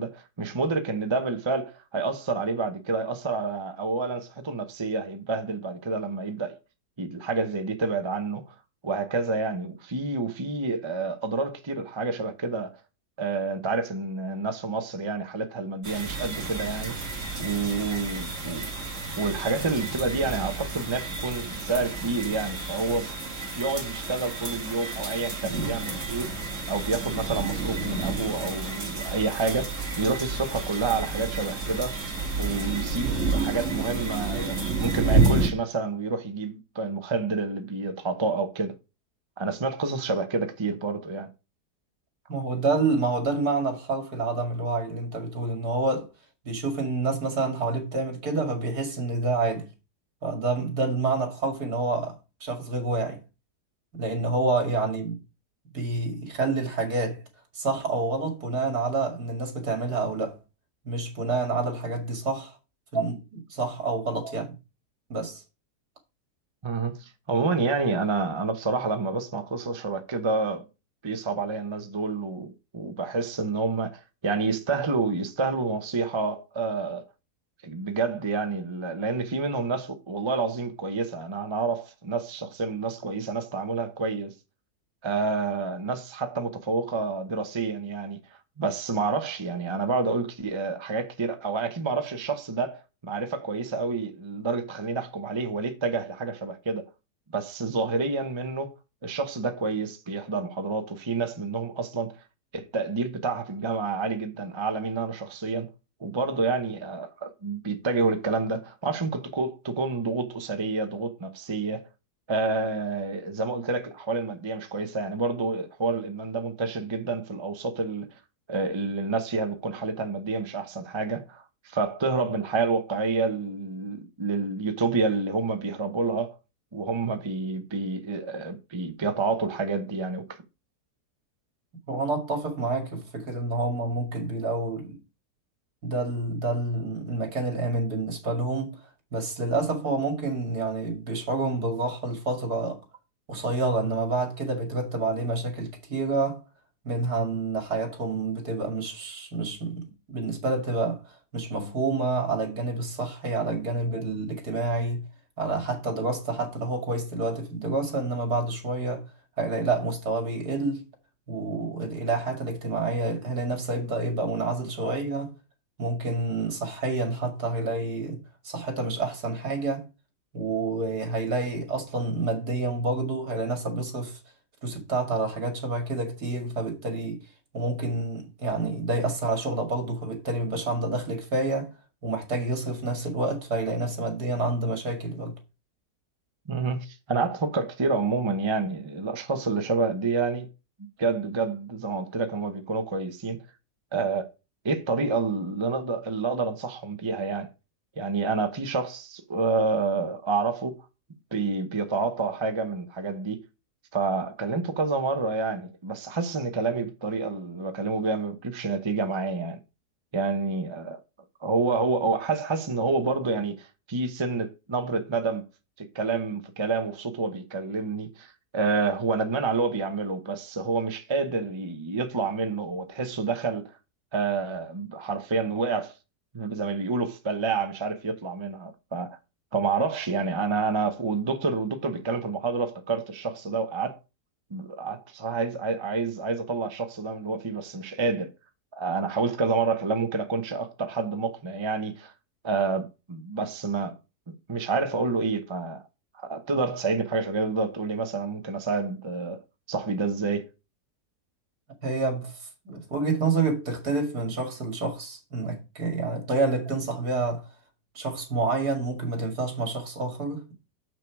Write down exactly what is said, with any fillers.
مش مدرك ان ده بالفعل هيأثر عليه بعد كده، هيأثر على اولا صحته النفسية، هيتبهدل بعد كده لما يبدأ ي- الحاجة زي دي تبعد عنه، وهكذا يعني. وفي وفي آه، اضرار كتير حاجة شبه كده. آه، انت عارف ان الناس في مصر يعني حالتها المادية مش قد كده يعني. و... والحاجات اللي بتبقى دي يعني اعتقد انها بتكون سعر كبير يعني. فهو يقعد يشتغل طول اليوم او ايا كان بيعمل ايه، او بياخد مثلا مصروف من ابوه او اي حاجه، بيروح يصرفها كلها على حاجات شبه كده، ويسيب حاجات مهمه يعني ممكن ما ياكلش مثلا، ويروح يجيب المخدر اللي بيتعاطاه او كده. انا سمعت قصص شبه كده كتير برضو يعني. ما هو ده ال- ما هو ده المعنى الحرفي لعدم الوعي اللي انت بتقول ان هو بيشوف ان الناس مثلا حواليه بتعمل كده فبيحس ان ده عادي. فده ده المعنى الحرفي ان هو شخص غير واعي، لان هو يعني بيخلي الحاجات صح او غلط بناء على ان الناس بتعملها او لا، مش بناء على الحاجات دي صح في الم- صح او غلط يعني. بس مهم. عموما يعني انا انا بصراحه لما بسمع قصص شبه كده بيصعب عليا الناس دول، و- وبحس ان هم يعني يستاهلوا يستاهلوا نصيحه آه، بجد يعني. ل- لان في منهم ناس والله العظيم كويسه. انا انا اعرف ناس شخصيا، ناس كويسه، ناس تعاملها كويس، آه ناس حتى متفوقة دراسيا يعني. بس ما اعرفش يعني، انا بقعد اقول كتير آه، حاجات كتير، او اكيد ما اعرفش الشخص ده معرفة كويسة قوي لدرجة تخليني احكم عليه هو ليه اتجه لحاجة شبه كده. بس ظاهريا منه الشخص ده كويس، بيحضر محاضرات، وفي ناس منهم اصلا التقدير بتاعها في الجامعة عالي جدا، اعلى مني انا شخصيا، وبرضه يعني آه، بيتجهوا للكلام ده. ما اعرفش، ممكن تكون تكون ضغوط أسرية، ضغوط نفسية، آه زي ما قلت لك الأحوال المادية مش كويسة يعني. برضو حوار الإدمان ده منتشر جدا في الأوساط ال- آه، اللي الناس فيها بتكون حالتها المادية مش أحسن حاجة، فبتهرب من الحياة الواقعية ل- لليوتوبيا اللي هم بيهربوا لها، وهم بي بي آه، بي بيتعاطوا الحاجات دي يعني وكده. وانا اتفق معاك في فكرة ان هما ممكن بيلاقوا ده ال- ده المكان الآمن بالنسبة لهم، بس للأسف هو ممكن يعني بيشعرهم بالراحة لفترة قصيرة، إنما بعد كده بيترتب عليه مشاكل كتيرة، منها إن حياتهم بتبقى مش مش بالنسبة لها بتبقى مش مفهومة على الجانب الصحي، على الجانب الاجتماعي، على حتى دراسته. حتى لو هو كويس دلوقتي في الدراسة، إنما بعد شوية هيلاقي لأ مستواه بيقل، وإلى حياته الاجتماعية هيلاقي نفسه يبدأ يبقى منعزل شوية. ممكن صحيا حتى هيلاقي صحتها مش أحسن حاجة، وهيلاقي أصلا ماديا برضه هيلاقي نفسه بيصرف الفلوس بتاعته على حاجات شبه كده كتير، فبالتالي وممكن يعني ده يأثر على شغله برضه، فبالتالي مبيبقاش عنده دخل كفاية ومحتاج يصرف في نفس الوقت، فهيلاقي نفسه ماديا عنده مشاكل برضه. مهم. انا قعدت افكر كتير عموما يعني. الاشخاص اللي شبه دي يعني بجد بجد زي ما قلت لك هم بيكونوا كويسين. آه ايه الطريقه اللي انا أقدر- اللي اقدر انصحهم بيها يعني؟ يعني انا في شخص آه اعرفه بي بيتعاطى حاجه من الحاجات دي، فكلمته كذا مره يعني، بس حاسس ان كلامي بالطريقه اللي بكلمه بيها ما بتجيبش نتيجه معاه يعني. يعني هو هو هو حاسس حاسس ان هو برضه يعني في سنة نبرة ندم في الكلام، في كلامه، في صوته وهو بيكلمني. آه هو ندمان على اللي هو بيعمله، بس هو مش قادر ي- يطلع منه، وتحسه دخل آه حرفيا وقع في- زي ما بيقولوا في بلاعة مش عارف يطلع منها. ف فما اعرفش يعني. انا انا والدكتور والدكتور بيتكلم في المحاضرة افتكرت الشخص ده، وقعدت قعدت بصراحة عايز عايز عايز اطلع الشخص ده من اللي هو فيه، بس مش قادر. انا حاولت كذا مره اكلمه، ممكن اكونش اكتر حد مقنع يعني، آه بس ما مش عارف اقول له ايه. فتقدر تساعدني بحاجه شبه كده؟ تقدر تقول لي مثلا ممكن اساعد آه، صاحبي ده ازاي؟ هي بف- في وجهة نظري بتختلف من شخص لشخص، إنك يعني الطريقة اللي بتنصح بيها شخص معين ممكن ما تنفعش مع شخص آخر.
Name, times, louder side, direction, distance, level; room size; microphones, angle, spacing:
voice 1, 0.0-6.6 7.0-8.5 8.8-12.7 13.2-17.0 17.4-18.7 19.1-23.1 23.5-26.3 26.7-32.0 32.4-38.7 39.4-41.3 62.9-63.0 66.6-70.7 71.0-77.0 77.6-84.3 85.0-96.9 97.3-98.7 99.0-102.2 102.5-105.7 106.0-111.9 112.3-118.2 118.5-126.4 126.7-130.4 164.8-164.9 186.5-190.5 191.0-193.4 193.9-194.3 194.6-197.5 198.0-200.9 201.3-203.4 203.9-209.6 210.1-211.0 211.4-215.4 215.8-223.7 224.1-225.9 226.3-229.2 229.5-234.0 234.5-238.3 238.7-242.1 242.4-244.0 244.3-245.8 246.1-249.4 249.7-250.5, right 4 dB, 20° right, 0.8 m, -28 dB
sound 1, 15.8-35.5, right 3 dB, 50° right, 2.4 m, -30 dB
voice 2, 42.3-46.1 46.4-49.7 50.2-52.2 52.4-53.2 53.9-55.2 55.7-57.2 57.5-60.4 60.8-62.6 62.9-63.1 63.5-64.6 65.1-65.4 131.9-135.0 135.8-138.8 139.1-142.8 143.3-146.4 146.8-155.1 155.4-159.1 159.4-160.8 161.3-165.3 165.8-169.9 170.3-174.2 174.6-177.2 177.5-181.7 182.0-185.4 251.8-257.5 257.9-260.4, right 3 dB, 70° right, 2.8 m, -28 dB
6.9 x 6.2 x 4.7 m
omnidirectional pair, 1.7 m